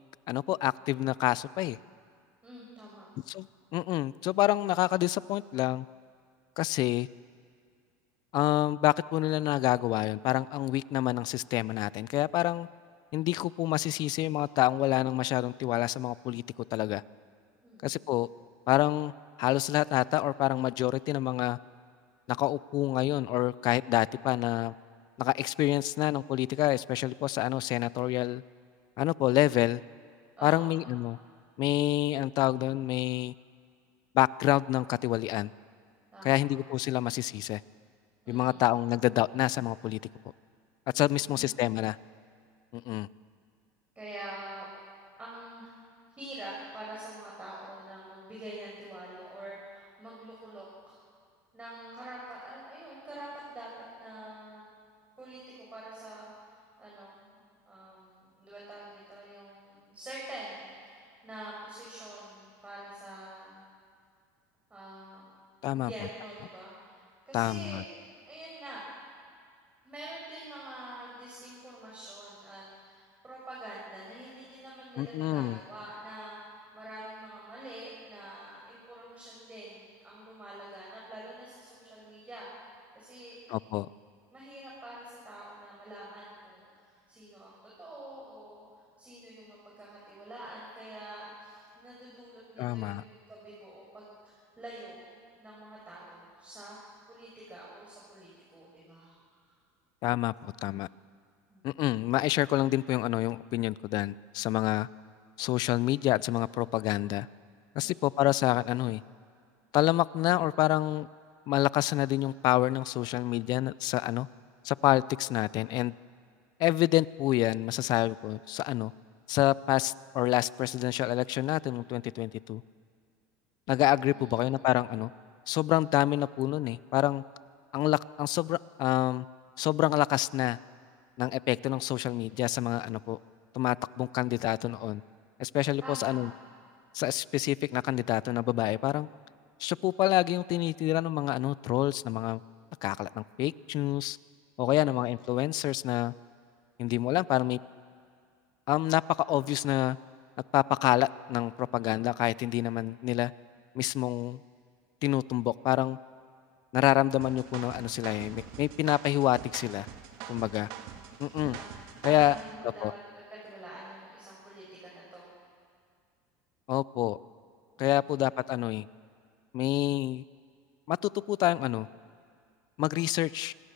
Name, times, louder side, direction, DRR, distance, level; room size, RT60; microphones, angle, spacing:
voice 1, 0.3-1.8 3.3-3.5 3.7-5.9 6.6-7.1 8.3-12.7 13.1-16.4 16.7-17.0 17.8-18.3 18.7-19.1 19.4-21.6 22.3-24.7 25.2-28.4 29.0-29.8 30.4-31.2 31.6-33.3 34.1-35.5 36.2-37.6 38.3-40.0 40.9-42.0 42.7-43.1 65.6-65.9 67.3-67.8 75.0-75.6 83.5-83.9 92.6-93.0 100.0-100.9 101.6-104.9 105.4-107.3 107.7-109.0 109.7-111.1 111.5-114.3 114.6-115.9 116.6-118.9 119.3-122.6 123.7-125.1 125.5-127.2 127.7-129.3 129.6-130.6 131.2-133.2 133.5-135.0 135.4-136.3 136.9-139.1 139.6-142.4 142.8-144.2 144.6-146.1 146.8-147.6 148.7-149.0 149.3-150.0 150.5-153.3 153.7-154.4 155.0-156.0 156.7-159.9 160.3-160.7 161.2-161.6 162.0-162.3 162.8-162.9 166.7-167.2 167.8-168.9 169.5-170.2 170.9-171.9 172.8-173.5, left 16 dB, 55° left, 21 dB, 0.5 m, -27 dB
voice 2, 2.4-3.1 17.6-18.1 30.4-30.8 36.1-36.6 38.2-38.7 41.1-41.7 44.0-44.7 45.2-45.7 46.2-51.0 51.5-53.7 54.0-54.6 55.2-56.5 56.8-57.3 57.7-63.6 64.7-65.3 65.7-67.8 68.3-68.8 69.8-82.5 82.9-83.4 84.3-86.7 87.1-88.7 89.0-93.0 93.3-95.0 95.4-96.8 97.1-99.1 99.4-99.5 101.5-101.9 107.8-108.1 124.1-124.4 135.8-136.4 144.6-145.0 160.3-160.7 161.4-161.7 162.0-162.9 163.2-165.3 167.7-168.1, right 1 dB, 15° right, -4 dB, 7.1 m, -46 dB
sound 1, 157.2-162.5, right 9 dB, 65° right, 2.1 m, -44 dB
25.5 x 21.0 x 6.7 m, 2.2 s
supercardioid pair, 115°, 8 cm